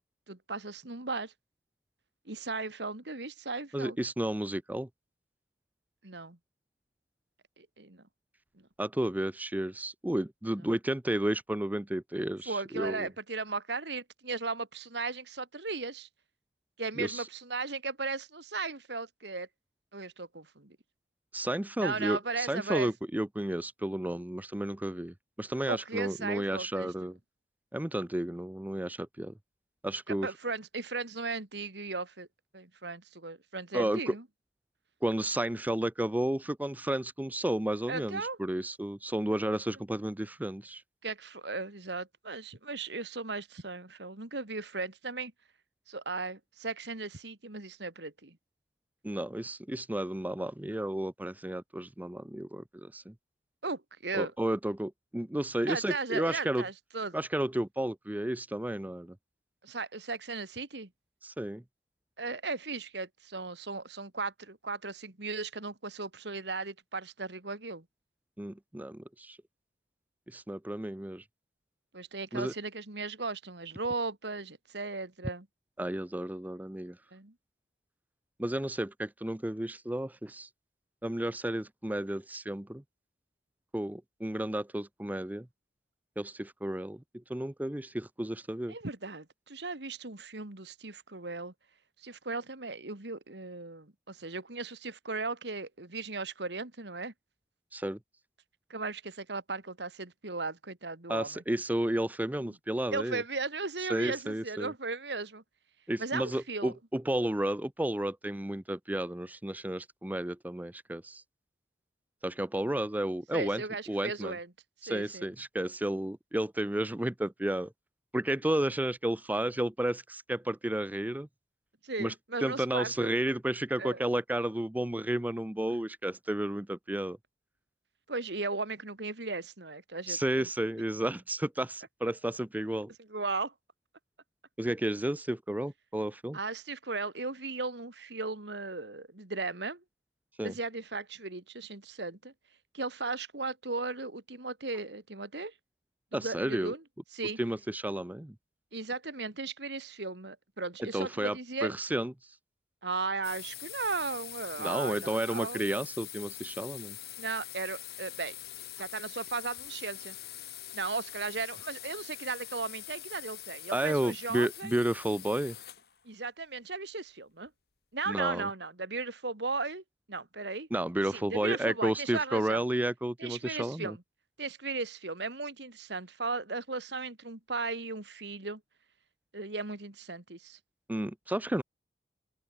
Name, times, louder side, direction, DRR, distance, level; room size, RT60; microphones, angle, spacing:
voice 1, 0.3-1.3 2.3-4.0 6.0-6.4 7.6-8.0 8.6-8.7 12.5-16.1 16.8-19.5 19.9-20.8 21.8-22.9 25.7-26.9 30.1-32.3 32.5-34.2 37.9-38.4 41.0-45.3 45.9-48.4 53.6-54.3 55.7-57.2 59.6-60.9 62.2-67.8 71.9-75.5 77.1-77.3 88.7-91.5 92.0-97.1 98.7-101.4 102.4-102.6 102.9-105.4 106.0-106.7 113.3-114.5 114.9-115.3 121.8-123.1 123.8-124.0 128.1-130.5 133.1-133.5 136.3-139.8 140.4-142.3 142.7-145.5 146.1-146.8 147.1-147.4 148.7-151.7 152.8-155.6 157.2-158.4 158.8-160.2 160.7-164.7 166.0-167.5 167.9-169.8 170.1-170.7 171.1-172.6 173.2-174.0 174.4-178.6 179.3-180.6, right 3 dB, 75° right, 2.3 m, -36 dB
voice 2, 3.7-4.9 8.8-13.1 17.0-17.3 21.3-27.2 27.7-29.3 29.8-30.3 33.7-34.2 35.0-40.8 49.0-53.1 54.1-56.6 57.1-59.1 61.2-61.6 68.4-69.4 70.3-71.2 72.3-72.5 75.8-77.0 78.4-80.5 81.0-82.8 83.7-85.5 86.2-88.7 97.7-98.0 101.1-103.2 103.9-104.7 105.9-111.2 112.2-113.6 113.9-114.4 114.8-117.7 118.1-121.3 122.0-122.1 122.4-127.2 130.1-132.9 134.6-136.4 140.4-140.5 146.1-146.7 147.4-148.3 150.8-152.4 154.6-157.0 163.7-165.6 168.1-168.5 170.7-174.0 180.9-181.6, right 1 dB, 10° right, 0.5 m, -32 dB
sound 1, 153.2-165.9, left 14 dB, 60° left, 2.4 m, -44 dB
open air
head